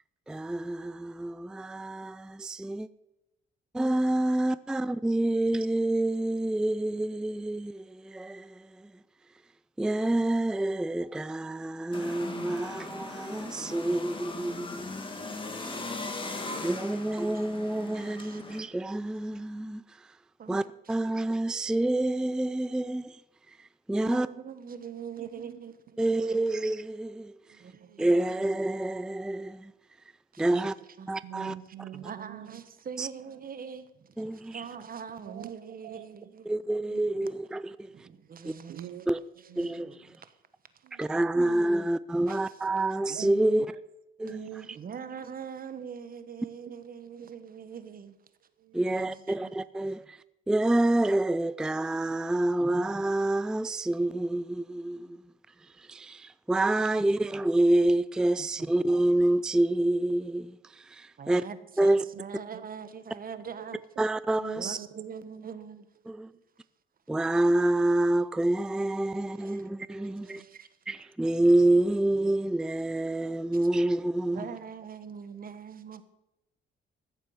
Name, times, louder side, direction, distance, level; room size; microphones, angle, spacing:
voice 1, 0.3-2.9 3.7-8.9 9.8-14.9 16.6-19.8 20.5-20.6 20.9-23.2 23.9-24.3 26.0-27.3 28.0-29.7 30.4-30.7 31.1-31.6 33.0-33.1 34.2-34.6 36.5-37.9 38.4-38.5 39.1-39.2 39.6-40.1 41.0-43.7 44.2-44.8 48.7-50.2 50.5-55.2 55.8-61.4 61.8-62.0 64.0-64.8 66.1-66.3 67.1-70.4 70.9-74.5, right 1 dB, 5° right, 0.3 m, -27 dB
sound 1, 11.9-18.6, left 3 dB, 25° left, 2.0 m, -39 dB
voice 2, 15.5-16.7 17.3-17.5 18.2-18.6 20.4-20.9 24.0-26.2 27.6-28.0 30.3-30.7 31.0-31.2 31.9-36.8 37.9-39.1 39.6-39.7 40.2-40.4 40.7-40.8 42.3-42.6 44.7-48.2 48.8-49.5 58.4-58.7 61.2-63.8 64.5-65.9 69.4-69.6 70.2-70.7 74.3-76.0, right 7 dB, 45° right, 1.2 m, -43 dB
voice 3, 31.2-32.5 35.3-35.5 35.8-36.0 36.9-37.3 38.7-39.1 39.6-39.7 40.9-41.1 41.5-41.6 43.1-43.7 44.2-44.7 48.7-48.8 62.5-62.6 63.7-64.0 64.4-64.9 69.1-69.2 70.0-70.5, right 13 dB, 90° right, 0.7 m, -44 dB
14.5 x 7.4 x 7.1 m
cardioid pair, 90°, 20 cm